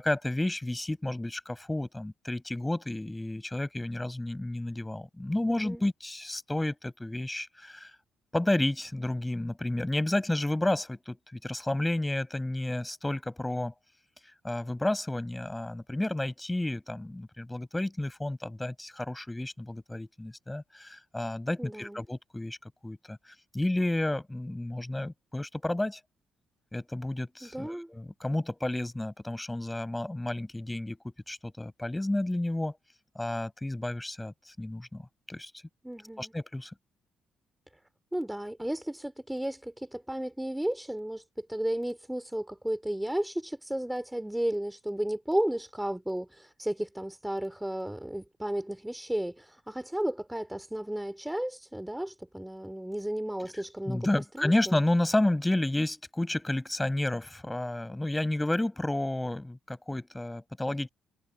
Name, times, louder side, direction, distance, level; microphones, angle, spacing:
voice 1, 0.0-7.9 8.3-13.7 14.4-23.2 23.5-26.0 26.7-32.8 33.2-35.0 35.3-35.5 36.2-36.7 53.9-60.9, left 1 dB, 10° left, 5.6 m, -31 dB
voice 2, 5.5-5.8 21.6-22.0 27.4-27.9 35.8-36.3 38.1-54.1 54.3-54.8, right 1 dB, 5° right, 3.2 m, -33 dB
cardioid pair, 90°, 0 cm